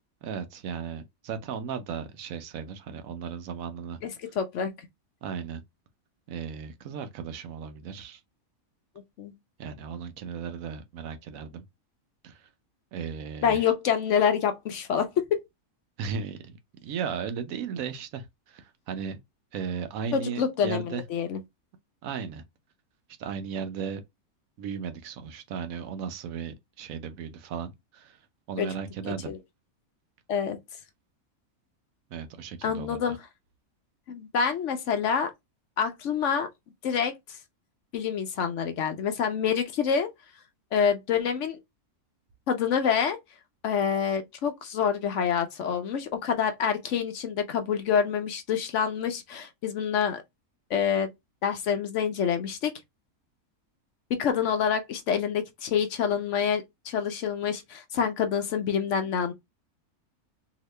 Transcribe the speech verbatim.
Evet yani zaten onlar da şey sayılır. Hani onların zamanını Eski toprak. aynen. Ee, kız arkadaşım olabilir. Hı hı. Yani onunkineleri de merak ederdim. Ben Ee, yokken neler yapmış falan. ya öyle değil de işte. Hani e, aynı Çocukluk yerde dönemini diyelim. aynen. İşte aynı yerde büyümedik sonuçta. Hani o nasıl bir şeyde büyüdü falan. Onu merak Çocukluk ederdim. geçirmiş. Evet. Evet o şekilde olurdu. Anladım. Ben mesela aklıma direkt bilim insanları geldi. Mesela Marie Curie e, dönemin kadını ve e, çok zor bir hayatı olmuş. O kadar erkeğin içinde kabul görmemiş, dışlanmış. Biz bununla e, derslerimizde incelemiştik. Bir kadın olarak işte elindeki şeyi çalınmaya çalışılmış. Sen kadınsın, bilimden ne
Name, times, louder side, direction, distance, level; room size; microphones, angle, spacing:
voice 1, 0.2-4.0 5.2-5.6 6.3-8.2 9.6-11.6 12.2-12.5 12.9-13.7 16.0-19.2 19.5-21.0 22.0-22.4 23.2-24.0 24.6-28.2 28.5-29.3 32.1-33.2, right 6 dB, 75° right, 1.0 m, -36 dB
voice 2, 4.0-4.7 9.2-9.3 13.4-15.4 20.1-21.4 28.6-28.7 29.1-29.4 30.3-30.6 32.6-33.2 34.1-35.3 35.8-36.5 36.8-37.4 37.9-40.1 40.7-41.6 42.5-43.2 43.6-50.2 50.7-51.1 51.4-52.7 54.1-59.3, left 7 dB, 65° left, 0.8 m, -27 dB
2.9 x 2.8 x 3.1 m
omnidirectional pair, 1.5 m